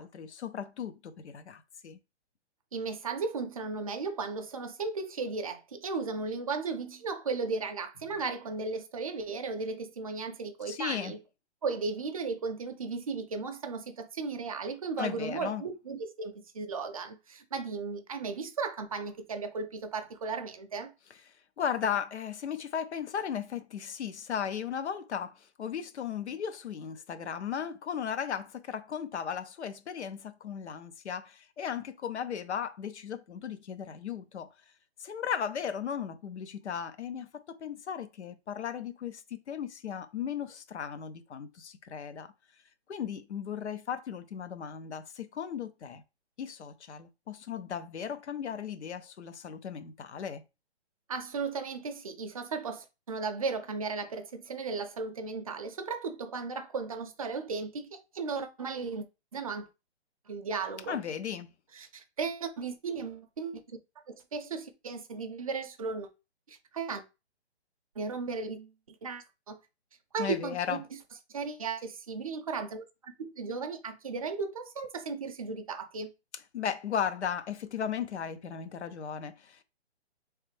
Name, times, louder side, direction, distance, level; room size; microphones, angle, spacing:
voice 1, 0.0-2.0 10.7-11.1 15.0-15.6 21.6-34.5 35.0-42.3 42.9-46.0 46.4-50.4 60.9-61.5 70.2-70.8 76.5-79.6, left 8 dB, 85° left, 0.7 m, -36 dB
voice 2, 2.7-11.2 11.6-20.9 51.1-59.1 59.3-59.7 60.3-61.0 61.7-63.8 64.1-66.1 66.5-67.0 68.0-69.6 70.1-70.8 71.3-76.1, right 4 dB, 35° right, 0.4 m, -35 dB
3.3 x 3.3 x 3.2 m
hypercardioid pair, 160°, 33 cm